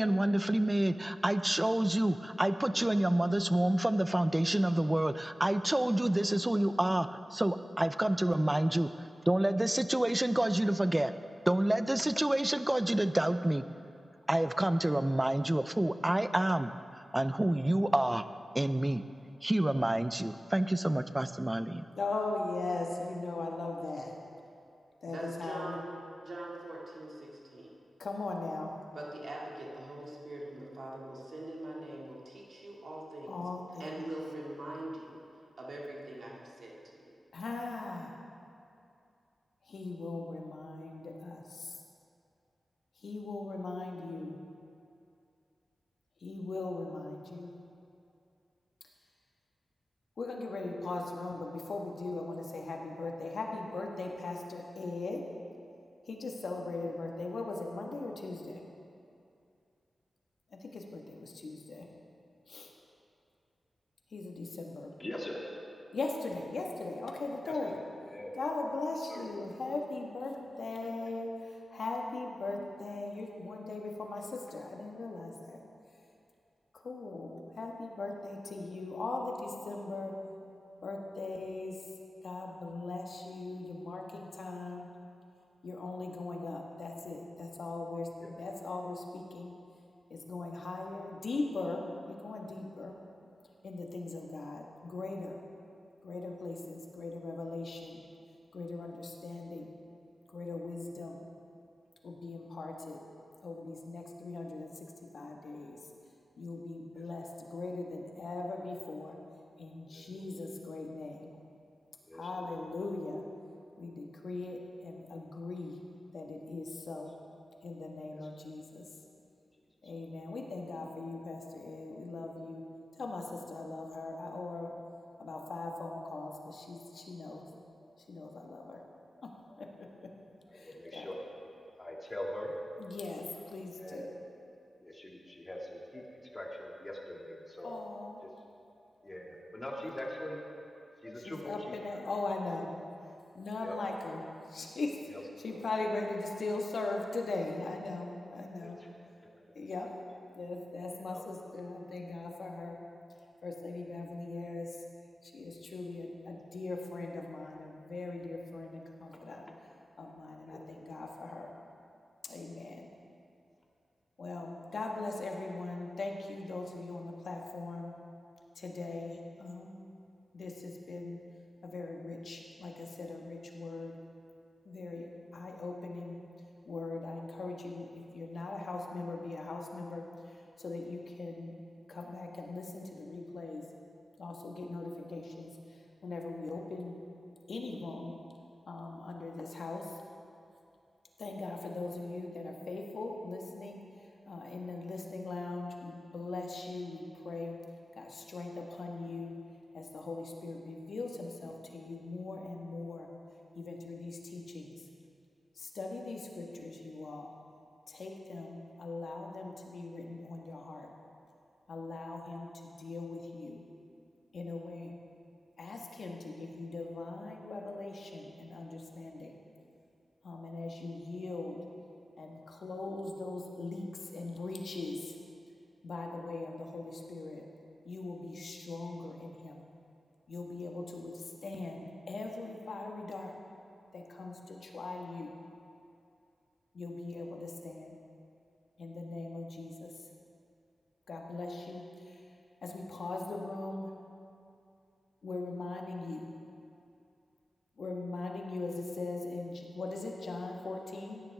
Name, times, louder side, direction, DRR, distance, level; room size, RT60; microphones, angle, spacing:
voice 1, 0.0-8.9 9.3-11.1 11.5-13.6 14.3-18.3 18.5-19.0 19.4-21.8, right 1 dB, 15° right, 12 dB, 0.5 m, -28 dB
voice 2, 21.9-24.2 25.0-25.8 28.0-28.7 33.3-34.1 37.3-38.1 39.6-41.7 43.0-44.4 46.2-47.5 50.2-55.2 56.1-58.6 60.5-61.9 62.5-62.7 64.1-64.9 65.9-67.8 68.4-75.6 76.8-80.1 80.8-81.8 82.2-84.9 85.6-89.5 90.1-91.8 92.1-92.9 93.6-95.4 96.0-98.0 98.5-99.7 100.3-101.2 102.0-103.0 103.4-104.7 105.1-105.8 106.4-109.1 109.6-111.3 112.1-113.2 113.8-115.8 116.1-117.1 117.6-118.8 119.8-122.6 123.0-124.7 125.2-127.4 128.1-128.8 129.6-130.1 130.5-131.1 132.8-134.1 137.6-138.2 141.2-142.7 143.3-144.2 144.5-144.9 145.4-148.8 149.5-149.9 150.3-152.8 153.4-154.7 155.2-159.4 160.0-161.5 162.2-162.9 164.2-167.9 168.5-169.9 170.3-171.2 171.6-173.9 174.6-175.1 175.3-176.2 176.6-180.0 180.6-181.5 181.9-183.6 184.2-185.5 186.0-186.9 187.5-188.1 188.7-189.9 191.2-193.8 194.2-197.6 197.9-199.3 199.7-203.1 203.5-204.8 205.6-207.3 207.9-210.9 211.7-213.6 214.3-214.9 215.6-219.3 220.2-221.6 222.2-225.1 225.8-227.4 227.8-229.6 230.3-233.3 233.9-235.3 236.7-238.0 238.8-239.9 241.1-242.2 242.6-243.9 245.2-246.3 247.8-251.2, left 3 dB, 75° left, 0 dB, 1.5 m, -40 dB
voice 3, 25.1-25.9 26.2-27.7 28.9-33.4 33.8-35.2 35.6-37.1, right 1 dB, 65° right, -3 dB, 2.3 m, -43 dB
voice 4, 65.0-65.4 66.8-66.9 67.4-68.4 69.1-69.3 70.6-70.7 74.2-74.3 88.2-88.3 106.9-107.3 109.9-110.3 112.1-112.5 116.9-117.0 118.1-118.3 129.5-129.6 130.5-131.5 131.8-132.5 133.2-133.4 133.8-134.1 134.8-137.7 138.2-138.3 139.0-140.4 141.0-142.1 143.6-143.8 144.1-144.2 145.1-145.6 146.0-146.2 148.6-148.9 150.1-150.2 151.0-151.2 154.3-154.5 160.5-160.6, left 1 dB, 25° left, -2 dB, 2.2 m, -44 dB
16.0 x 10.5 x 3.5 m, 2.5 s
cardioid pair, 60°, 0 cm